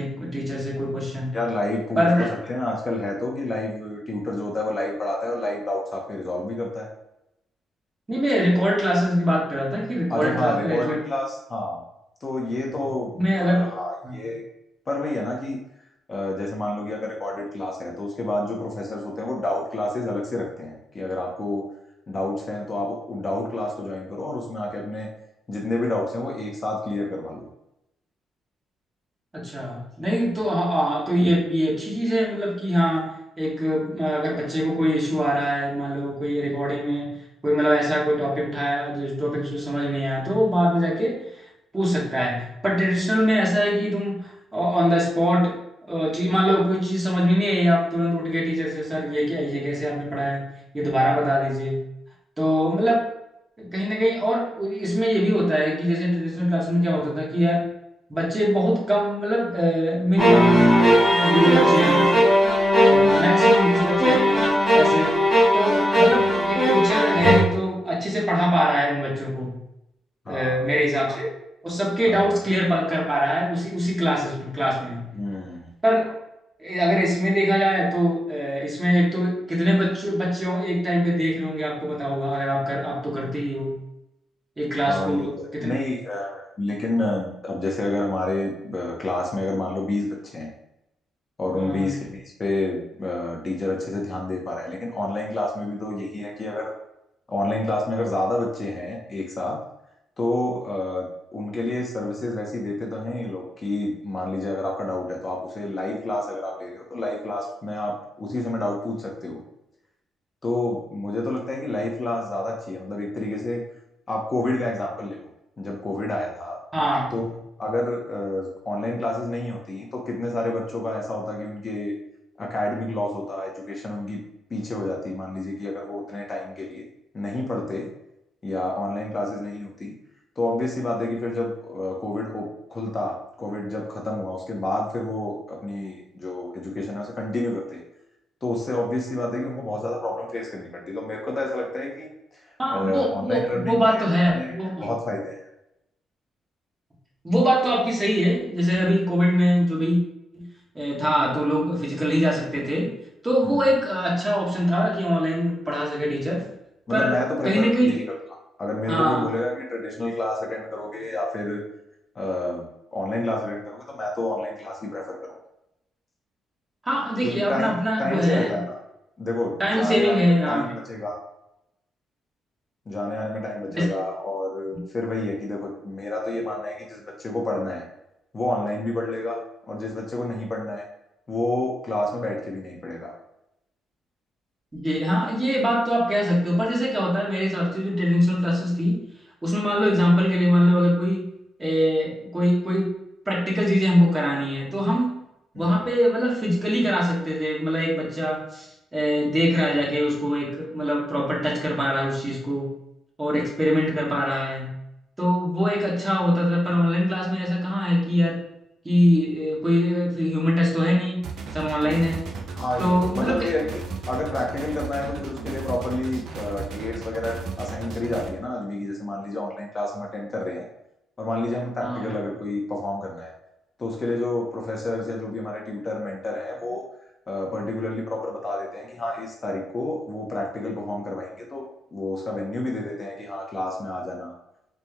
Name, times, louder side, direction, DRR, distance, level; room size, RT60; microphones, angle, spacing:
voice 1, 0.0-1.3 2.0-2.3 8.1-11.0 13.1-13.7 14.0-14.2 29.3-37.1 37.4-41.2 41.7-45.6 45.9-50.4 50.7-51.8 52.4-53.1 53.6-57.7 58.1-60.6 61.2-62.2 62.8-64.5 64.7-65.2 65.5-69.6 70.3-71.3 71.6-75.1 75.8-76.2 76.6-83.8 84.6-85.7 91.5-91.9 116.7-117.2 142.6-144.9 147.2-150.0 150.3-150.4 150.7-152.9 153.2-156.5 156.9-157.2 157.4-157.9 158.9-159.3 166.8-168.6 169.6-170.7 173.8-173.9 184.7-189.0 189.4-191.2 191.6-193.0 193.2-195.2 195.5-202.7 203.2-204.7 205.2-208.4 208.8-211.2 211.5-212.2 212.8-213.5 221.8-222.1, equal, 20° right, -3 dB, 1.4 m, -23 dB
voice 2, 1.3-6.9 10.1-11.8 12.2-14.4 14.9-15.6 16.1-21.6 22.1-25.1 25.5-27.5 63.0-63.3 66.1-66.5 70.3-70.7 72.1-72.4 75.1-75.7 84.9-90.5 91.4-96.7 97.3-99.6 100.2-109.4 110.4-113.6 114.1-115.3 115.6-116.6 117.1-117.3 117.6-121.9 122.4-124.2 124.5-126.8 127.1-127.9 128.4-129.9 130.4-137.8 138.4-142.4 142.7-144.1 144.3-144.6 144.8-145.4 153.4-153.7 156.9-158.2 158.6-161.6 162.1-165.2 167.2-167.7 168.0-168.8 169.2-171.2 172.9-177.8 178.3-179.4 179.7-180.9 181.3-183.1 189.9-190.1 195.5-195.8 212.5-213.8 214.1-220.7 221.2-223.3 223.8-226.8 227.3-231.6 231.9-234.3, left 2 dB, 35° left, -1 dB, 0.8 m, -29 dB
sound 1, 60.2-67.4, equal, ahead, 1.5 m, -17 dB
sound 2, 211.2-218.3, right 4 dB, 70° right, 0.4 m, -35 dB
4.1 x 3.3 x 2.3 m, 0.84 s
cardioid pair, 90°, 0 cm